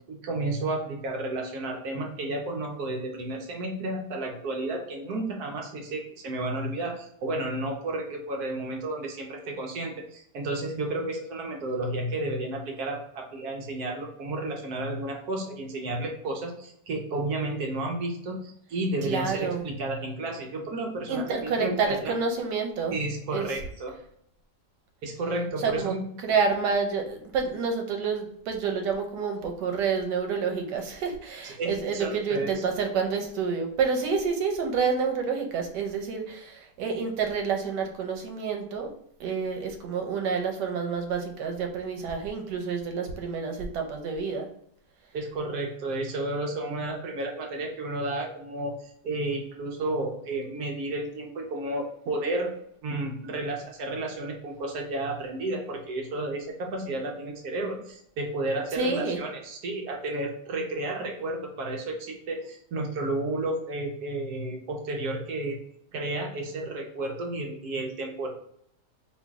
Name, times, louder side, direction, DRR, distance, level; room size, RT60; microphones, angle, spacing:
voice 1, 0.1-22.1 22.9-23.9 25.0-26.0 31.4-32.5 45.1-52.6 52.8-65.6 65.9-68.3, right 2 dB, 70° right, 2 dB, 1.1 m, -32 dB
voice 2, 19.0-19.6 21.1-23.0 23.3-23.5 25.6-25.9 26.2-38.9 39.2-44.5 58.8-59.2, right 5 dB, 90° right, 4 dB, 1.3 m, -28 dB
3.0 x 2.5 x 3.4 m, 0.70 s
omnidirectional pair, 1.8 m